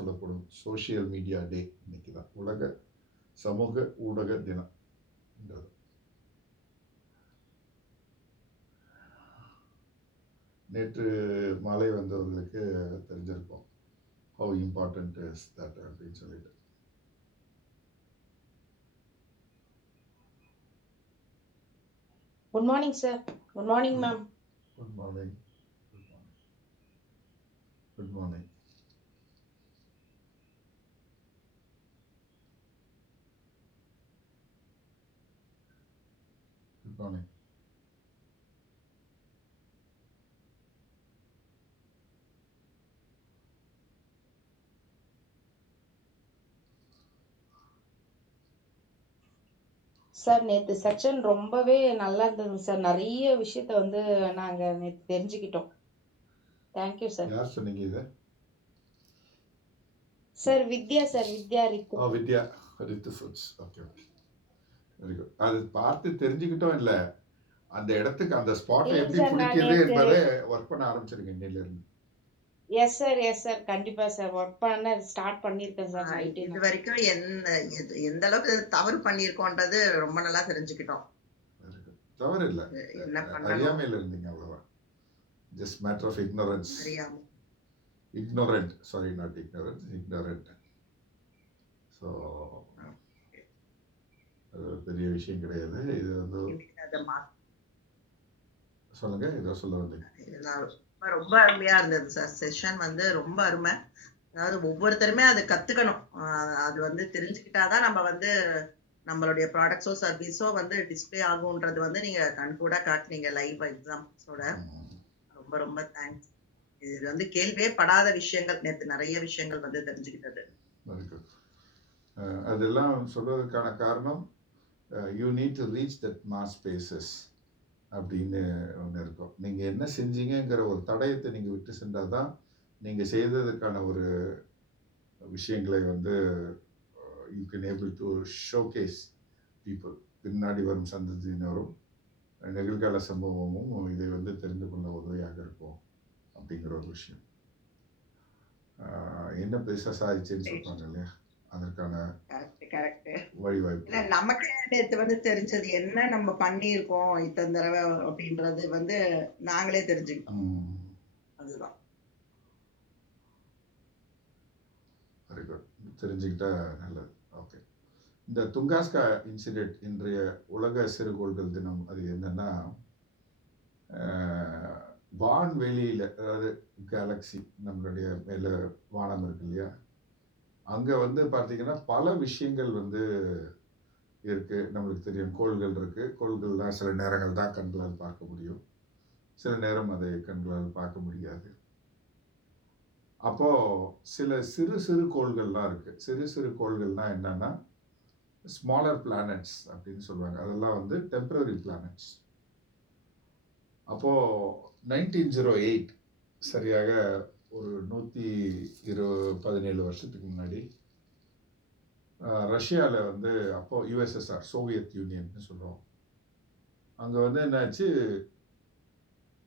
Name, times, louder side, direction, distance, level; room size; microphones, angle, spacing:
voice 1, 0.0-2.7 3.4-4.6 5.4-5.6 9.0-9.5 10.7-13.6 14.4-16.4 23.9-24.1 24.8-25.3 28.0-28.4 36.8-37.2 57.2-58.0 61.2-61.3 62.0-63.9 65.0-67.1 67.7-71.8 81.6-81.8 82.2-82.7 83.0-84.6 85.5-87.0 88.1-90.4 92.0-92.6 94.5-96.5 98.9-100.0 114.5-114.9 120.9-121.2 122.2-124.2 124.9-127.3 127.9-132.3 132.8-134.4 135.2-136.5 137.0-139.1 139.6-139.9 140.2-141.7 142.4-145.7 146.4-147.1 148.8-151.1 151.5-152.1 153.3-154.1 160.3-160.9 165.3-167.4 168.3-172.8 173.9-174.8 175.1-179.8 180.7-183.5 184.2-188.6 189.4-191.5 193.2-197.6 198.4-202.1 203.9-205.8 206.4-207.2 207.5-210.7 212.2-215.7 217.0-218.2, right 2 dB, 45° right, 0.6 m, -31 dB
voice 2, 22.5-23.2 23.5-24.2 50.1-55.6 56.7-57.3 60.4-61.8 68.8-70.2 72.7-76.6, right 1 dB, ahead, 0.5 m, -27 dB
voice 3, 75.9-81.0 82.7-83.8 86.8-87.2 92.8-92.9 96.4-97.2 100.3-100.7 101.0-104.1 104.3-108.6 109.1-114.0 114.3-114.6 115.4-116.1 116.8-120.3 150.5-150.6 152.3-153.3 153.9-160.2 161.4-161.7, left 5 dB, 50° left, 0.5 m, -28 dB
2.7 x 2.0 x 3.2 m
head